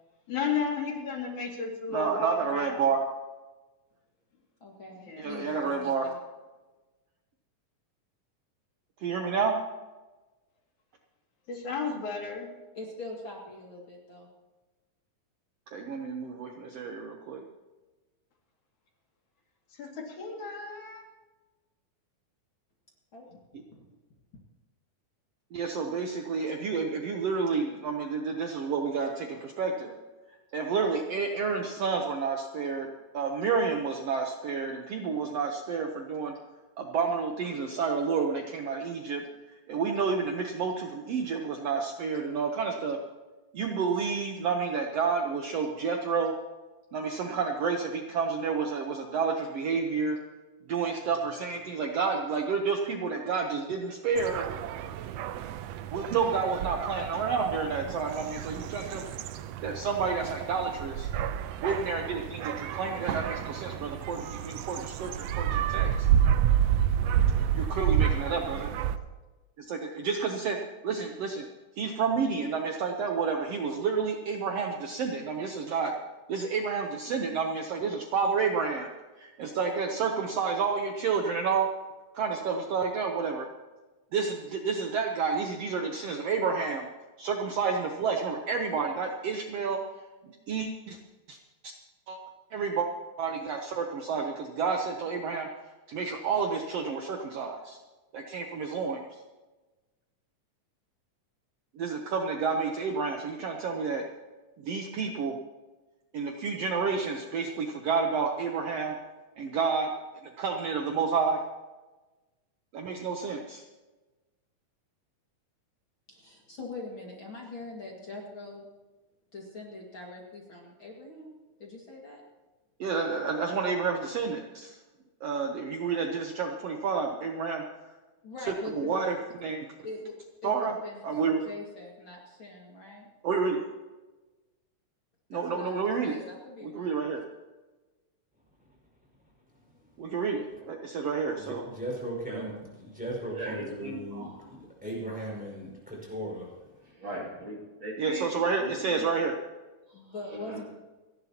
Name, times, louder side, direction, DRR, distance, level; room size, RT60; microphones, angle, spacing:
voice 1, 0.3-2.8 5.0-5.4 11.5-12.5 19.7-21.0, left 5 dB, 70° left, -1 dB, 3.8 m, -34 dB
voice 2, 1.9-3.0 5.2-6.1 9.0-9.6 15.7-17.4 25.5-29.9 30.5-32.9 33.1-36.3 36.8-39.2 39.7-43.0 43.5-46.3 46.9-50.2 50.7-54.5 55.9-59.1 59.6-61.1 61.6-66.1 67.5-68.9 69.6-70.6 70.8-71.5 71.8-75.9 76.3-78.9 79.2-81.7 82.1-83.5 84.1-86.9 87.2-89.8 90.5-91.0 91.3-91.4 92.1-92.2 92.5-92.9 93.2-95.5 95.9-97.8 98.1-99.0 101.8-104.1 104.6-105.4 106.1-109.0 109.4-109.9 110.2-111.4 112.7-113.6 122.8-124.8 125.2-127.6 128.5-129.7 130.4-130.7 131.0-131.4 133.2-133.6 135.3-136.2 136.6-137.2 140.0-141.7 148.0-149.4, right 5 dB, 65° right, 3 dB, 1.7 m, -30 dB
voice 3, 4.6-6.1 12.8-14.3 23.1-23.4 23.7-23.9 116.1-118.7 119.3-121.3 121.6-122.2 128.2-129.0 129.8-130.2 130.4-133.1 135.3-137.0 149.9-150.6, left 2 dB, 40° left, -2 dB, 2.6 m, -42 dB
Sound recording Venice, 54.2-69.0, right 10 dB, 80° right, 1.5 m, -29 dB
voice 4, 139.5-139.9 141.4-146.9, right 1 dB, ahead, -3 dB, 5.2 m, -38 dB
voice 5, 143.3-144.5 144.9-145.2 147.0-148.3 148.6-149.2 150.5-150.6, right 2 dB, 40° right, -2 dB, 3.0 m, -39 dB
29.0 x 11.5 x 2.9 m, 1.2 s
omnidirectional pair, 3.6 m